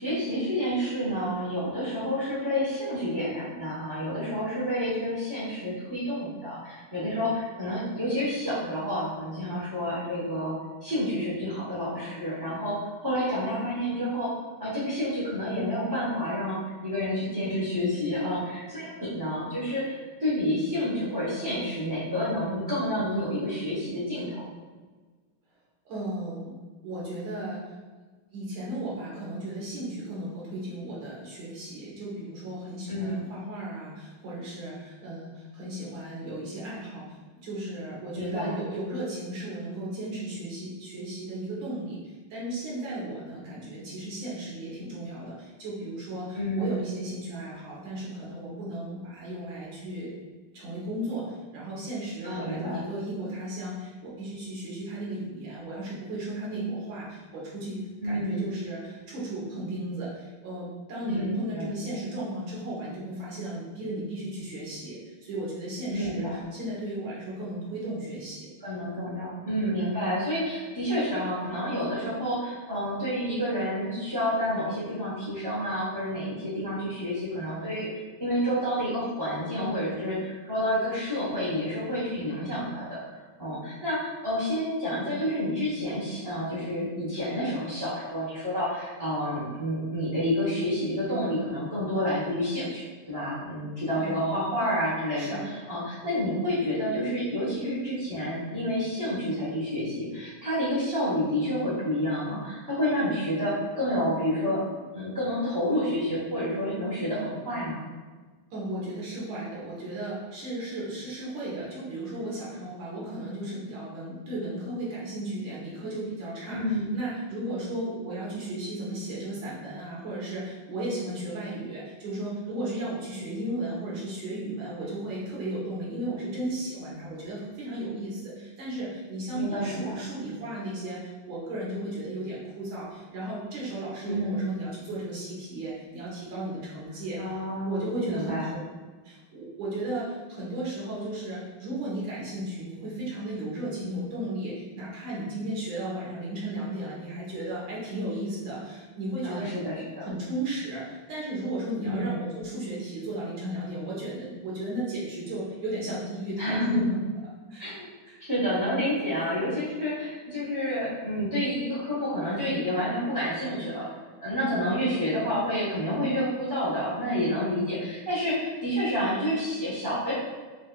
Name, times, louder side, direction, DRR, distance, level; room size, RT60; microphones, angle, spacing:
voice 1, 0.0-10.5 10.8-12.7 13.0-14.3 14.6-16.6 16.8-24.4 32.9-33.2 38.2-38.6 46.3-46.8 52.2-52.8 58.0-58.5 61.1-61.7 65.9-66.5 68.6-77.9 78.2-82.8 83.4-92.8 93.1-104.6 104.9-107.8 116.5-116.9 129.3-130.0 134.1-134.5 137.2-138.5 149.2-150.1 151.8-152.2 156.4-157.0 157.6-157.9 158.3-163.9 164.2-170.1, equal, 20° right, -10 dB, 0.6 m, -29 dB
voice 2, 25.9-26.6 26.8-27.6 28.3-37.0 37.4-42.0 42.3-50.1 50.5-68.5 94.0-94.1 95.2-95.5 108.5-137.4 137.6-138.5 139.0-149.6 150.0-156.8 157.5-157.7 158.0-158.2, right 1 dB, 70° right, -6 dB, 1.9 m, -35 dB
6.0 x 2.5 x 2.3 m, 1.4 s
omnidirectional pair, 2.3 m